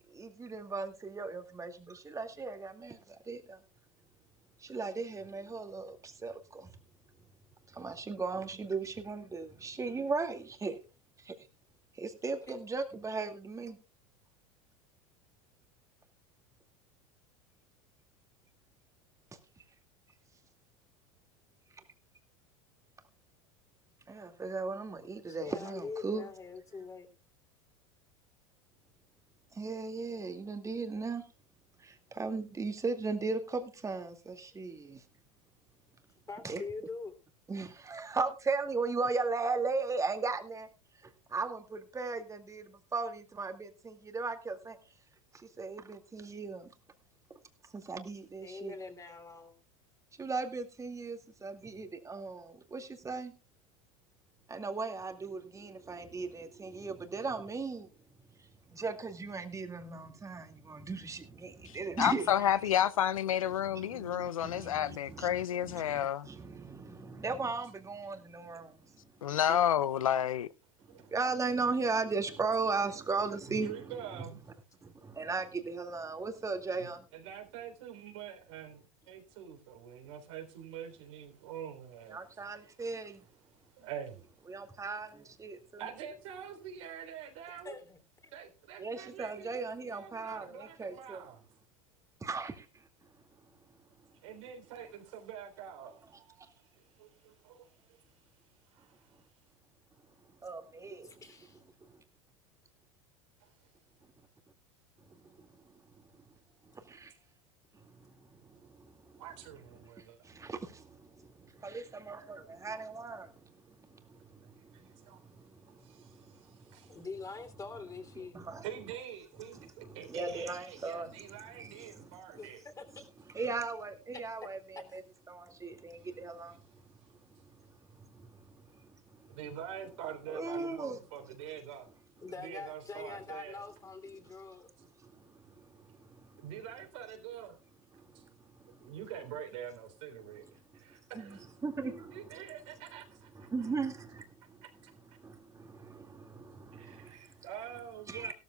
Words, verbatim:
if you didn't volunteer your information, but she like she had got mad about it though. She like they had made her a little upset. Talking about she go on, she do what she want to do. Shit, you right. It's still pimp junkie behavior to me. I gotta figure out what I'm gonna eat today. I'm gonna cook. Yeah, yeah, you done did it now. Probably you said you done did a couple times. So shit. Probably you do it. I'm telling you, when you on your last leg, I ain't got nothing. I wouldn't put the pair. You done did it before. You told me it been ten years. Then I kept saying, she said it been ten years since I did that shit. Ain't been that damn long. She was like, it been ten years since I did it. Um, what she say? Ain't no way I'd do it again if I ain't did it in ten years. But that don't mean just because you ain't did it in a long time, you gonna do the shit again. I'm so happy y'all finally made a room. These rooms on this app been crazy as hell. That's why I don't be going to no rooms. No, like y'all ain't on here. I just scroll. I scroll and see, and I get the hell on. What's up, Jay? If I say too much, and say too. So when you say too much, you need room. I'm trying to tell you. Hey. We on pile and shit too. I just told Sierra that down. Yeah, she said Jay on he on pile and K too. And then take them some back out. Oh man. Watch her. At least I'm motherfucking hot and warm. D-Line started this shit. He did. Yeah, D-Line started. D-Line did start it. He always, he always been messy starting shit, then get the hell on. D-Line started that like a motherfucker. They got, they got, they got diagnosed on these drugs. D-Line started good. You can't break down no cigarette. Oh, yeah.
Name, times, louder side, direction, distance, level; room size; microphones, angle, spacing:
voice 1, 0.1-3.6 4.6-6.7 7.7-10.8 11.2-11.4 11.9-13.8 24.1-26.3 29.5-31.2 31.8-35.0 36.4-36.6 37.5-40.7 41.0-44.8 45.3-46.7 47.7-48.8 50.2-53.3 54.5-57.9 58.4-62.6 63.6-69.0 69.3-69.6 70.9-74.2 74.8-77.0 82.1-83.2 84.5-85.8 88.8-91.2 92.2-92.9 100.4-101.1 101.9-102.0 105.1-105.8 106.7-107.1 107.7-109.0 110.0-117.0 118.2-118.6 119.5-121.3 121.6-122.5 123.3-125.0 125.3-126.6 127.4-127.6 128.0-129.4 130.3-131.0 134.8-136.5 138.0-138.1 138.6-138.9 140.7-140.8 141.1-142.2 143.3-144.6 145.2-147.5 148.1-148.3, right 4 dB, 20° right, 2.3 m, -38 dB
voice 2, 25.3-27.1 36.3-37.2 48.4-49.6 87.6-88.3 90.3-90.5 101.0-101.6 116.9-118.4 122.4-122.5 122.8-122.9 124.9-125.0 132.2-134.7 146.9-147.0, left 4 dB, 20° left, 3.1 m, -44 dB
voice 3, 61.7-66.3 69.2-70.5, left 10 dB, 80° left, 0.6 m, -29 dB
voice 4, 70.8-71.1 73.5-74.4 76.7-82.4 83.5-84.3 85.8-87.8 88.3-91.4 94.2-96.4 96.8-98.0 98.7-99.1 103.4-103.5 109.2-110.2 114.6-115.2 115.8-117.0 118.6-122.6 126.0-126.1 126.5-126.6 129.3-131.9 132.4-133.6 136.4-137.6 138.1-138.2 138.8-141.4 141.8-143.5 144.6-144.9 146.7-148.3, right 9 dB, 65° right, 3.7 m, -46 dB
17.0 x 13.0 x 2.3 m
hypercardioid pair, 85°, 17 cm